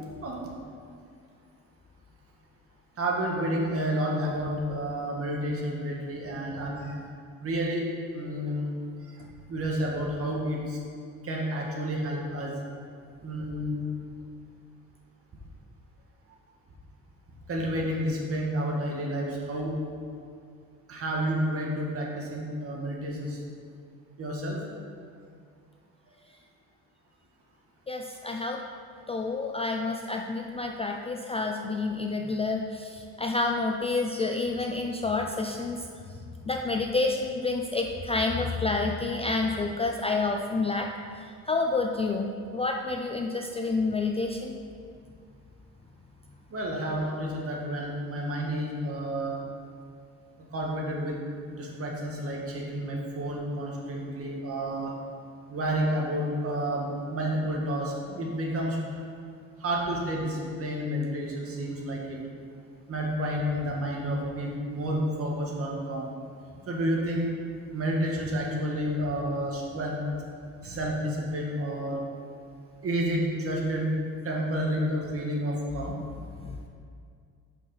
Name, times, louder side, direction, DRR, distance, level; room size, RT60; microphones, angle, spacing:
voice 1, 3.0-6.8 7.4-7.8 8.1-8.7 9.5-10.8 11.2-12.5 13.2-13.8 17.5-19.7 20.9-23.4 24.2-24.6 46.5-49.4 50.5-51.1 51.6-54.9 55.5-58.8 59.6-62.2 62.9-66.1 66.7-67.2 67.7-70.0 70.6-72.0 72.8-73.9 74.2-75.9, equal, 45° right, -1 dB, 1.5 m, -30 dB
voice 2, 27.9-28.6 29.1-35.8 36.5-40.9 41.5-44.6 58.2-58.3 76.4-76.6, left 3 dB, 20° left, 2 dB, 0.3 m, -29 dB
5.8 x 5.0 x 5.6 m, 2.3 s
cardioid pair, 110°, 32 cm